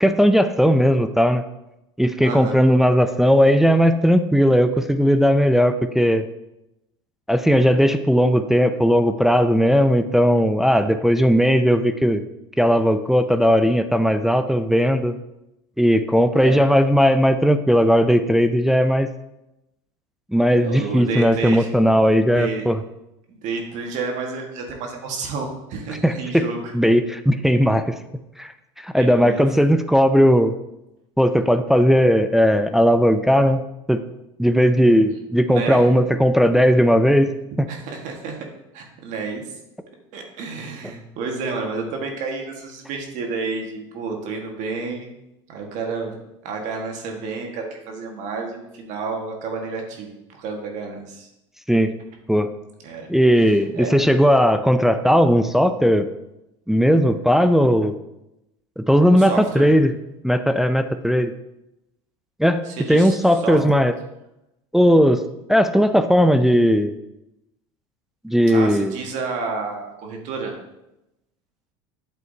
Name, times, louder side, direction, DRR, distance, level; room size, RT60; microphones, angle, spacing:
voice 1, 0.0-1.4 2.0-6.2 7.3-12.2 12.6-15.1 15.8-19.1 20.3-22.8 26.0-26.5 26.7-28.0 28.4-28.5 28.8-30.5 31.2-33.6 33.9-34.0 34.4-37.3 37.6-37.7 51.7-51.9 52.3-52.5 53.1-56.1 56.7-57.9 58.8-59.9 60.2-61.3 62.4-62.6 62.9-63.9 64.7-65.2 65.5-66.9 68.2-69.0, equal, ahead, 9 dB, 0.5 m, -17 dB
voice 2, 2.2-2.6 10.8-10.9 16.3-16.6 20.6-21.7 22.2-22.7 23.3-26.6 28.9-29.5 35.1-35.2 35.5-35.8 37.7-38.4 38.7-39.5 40.1-45.1 45.5-51.3 52.8-53.1 53.4-53.9 59.2-59.8 62.7-63.6 68.5-70.6, right 4 dB, 60° right, 2 dB, 1.7 m, -30 dB
8.3 x 7.5 x 2.8 m, 0.89 s
hypercardioid pair, 95°, 14 cm